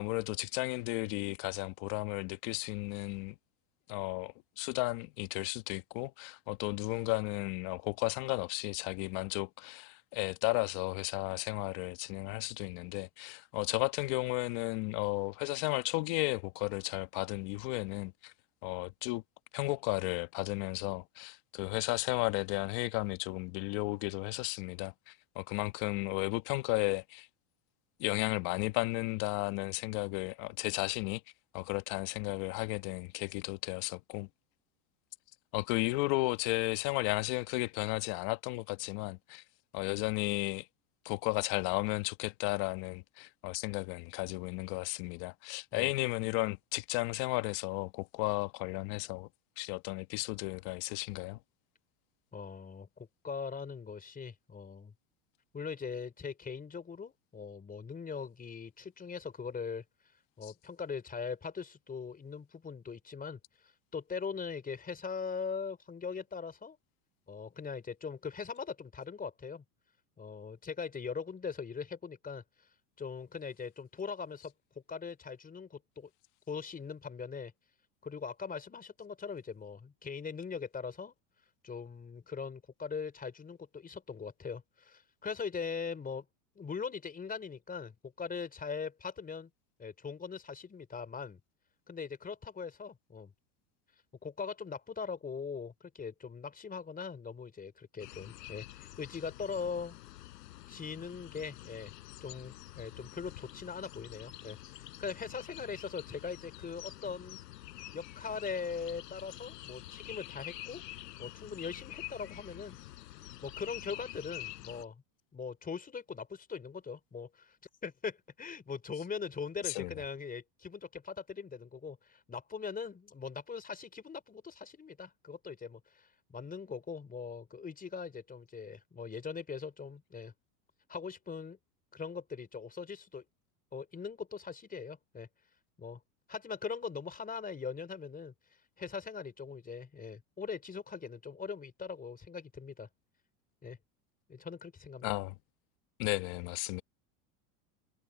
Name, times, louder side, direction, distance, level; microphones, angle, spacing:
voice 1, 0.0-3.4 3.9-18.3 18.6-19.2 19.5-27.3 28.0-31.2 31.5-34.3 35.5-39.4 39.7-40.7 41.0-49.3 49.6-51.4 60.4-60.5 119.6-119.9 145.0-145.3 146.0-146.8, left 23 dB, 55° left, 1.4 m, -34 dB
voice 2, 52.3-54.9 55.5-59.8 60.4-63.4 63.9-66.8 67.3-69.6 70.2-72.4 73.0-74.5 74.9-76.1 76.5-77.5 78.0-81.1 81.6-86.2 86.5-89.5 89.8-91.4 91.9-93.3 94.2-100.0 100.7-101.9 102.2-107.4 107.9-110.8 111.2-112.8 113.4-115.0 115.3-117.6 117.8-130.3 130.9-131.6 131.9-133.2 133.7-135.3 135.8-136.0 136.3-138.3 138.8-142.9 143.6-143.8 144.3-145.1, left 5 dB, 20° left, 4.4 m, -41 dB
sound 1, 98.0-114.8, left 16 dB, 90° left, 5.0 m, -48 dB
supercardioid pair, 130°, 47 cm